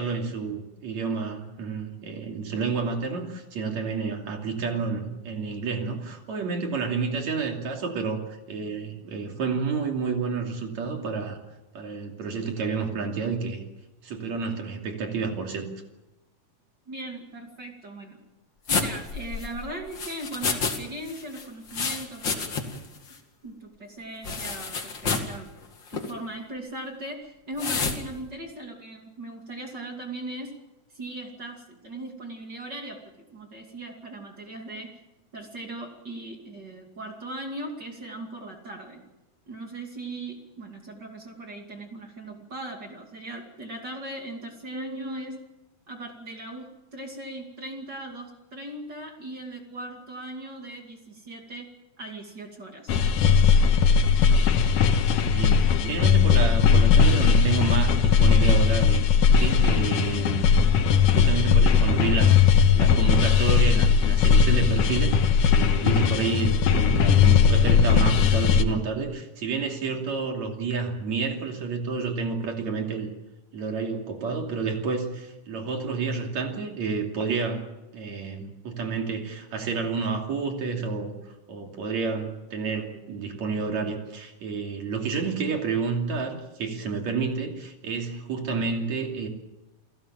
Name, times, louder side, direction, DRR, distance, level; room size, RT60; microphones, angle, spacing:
voice 1, 0.0-11.4 11.7-13.6 14.0-15.6 55.1-59.0 59.3-60.5 61.0-62.4 62.8-73.1 73.5-77.6 77.9-81.1 81.5-89.3, right 5 dB, 60° right, 3 dB, 4.0 m, -30 dB
voice 2, 16.9-18.2 18.7-22.5 23.4-25.5 25.9-30.5 30.9-33.0 33.3-35.0 35.3-39.0 39.5-45.4 45.9-51.7 52.0-52.9 55.8-55.9 56.3-56.5, right 1 dB, 35° right, 2 dB, 3.0 m, -38 dB
sound 1, 18.7-20.8 21.1-22.9 23.1-23.2 24.2-25.3 25.9-26.1 27.6-28.0, left 5 dB, 40° left, 2.6 m, -29 dB
sound 2, 52.9-68.6, left 6 dB, 85° left, 2.8 m, -19 dB
29.5 x 17.0 x 7.7 m, 1.0 s
omnidirectional pair, 3.6 m